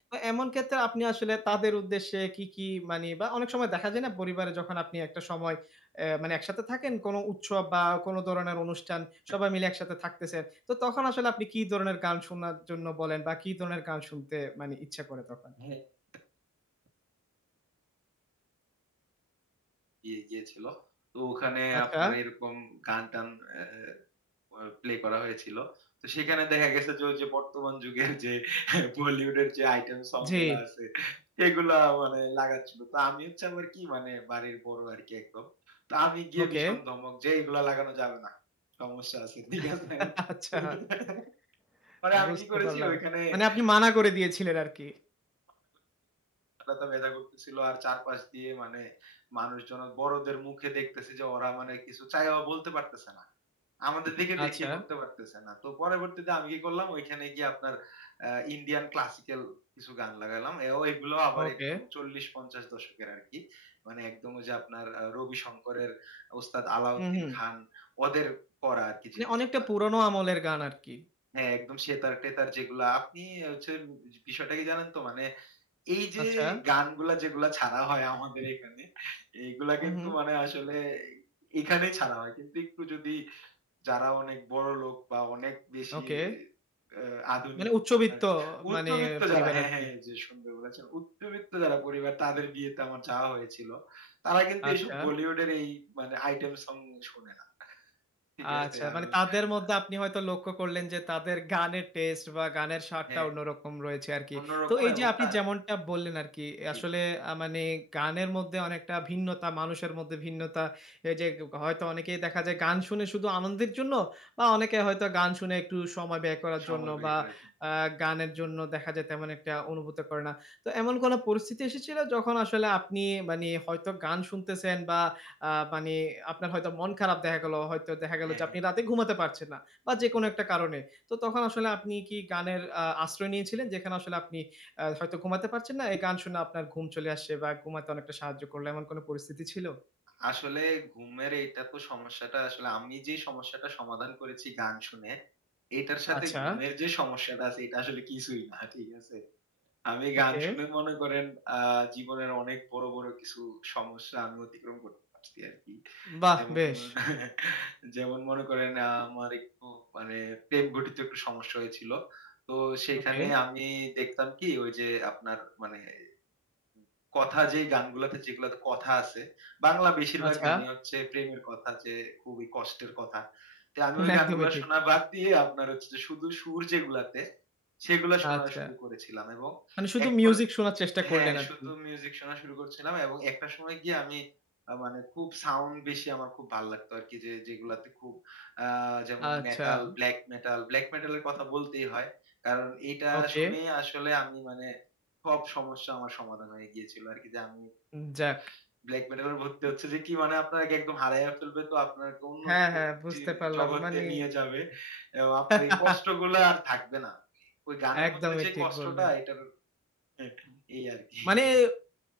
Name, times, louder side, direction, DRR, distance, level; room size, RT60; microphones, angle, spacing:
voice 1, 0.1-5.6 5.9-15.5 21.7-22.2 30.2-30.6 36.4-36.8 39.6-39.7 40.0-40.2 40.5-40.8 42.2-42.4 42.6-43.0 43.3-44.9 54.4-54.8 61.4-61.8 67.0-67.4 69.2-71.0 76.4-76.6 79.8-80.1 85.9-86.4 87.6-89.6 94.6-95.1 98.4-129.6 129.9-130.8 131.1-139.8 146.1-146.6 150.3-150.6 156.1-157.0 163.1-163.3 170.2-170.6 174.0-174.5 178.2-178.7 179.8-181.7 189.2-189.9 193.1-193.5 197.9-198.4 202.4-204.2 205.5-205.9 207.9-209.1 211.2-211.7, left 1 dB, ahead, 7 dB, 1.0 m, -31 dB
voice 2, 20.0-20.7 21.1-24.0 24.5-25.7 26.0-35.4 35.9-38.3 38.8-40.1 41.1-41.2 42.0-43.6 46.7-53.2 53.8-59.5 59.8-68.3 68.6-69.3 71.3-75.5 75.9-81.2 81.5-83.5 83.8-86.4 86.9-87.7 88.1-88.2 88.6-97.3 98.4-99.4 103.1-103.3 104.3-105.4 106.7-106.8 116.7-117.3 128.3-128.4 140.2-145.2 145.7-149.2 149.8-154.8 155.4-166.1 167.1-177.3 177.8-180.3 181.0-184.2 184.7-192.1 192.4-194.8 195.2-197.7 198.8-202.5 203.1-207.2 207.7-209.5 210.2-211.4, right 3 dB, 85° right, 4 dB, 2.6 m, -32 dB
7.8 x 7.3 x 4.1 m, 0.27 s
head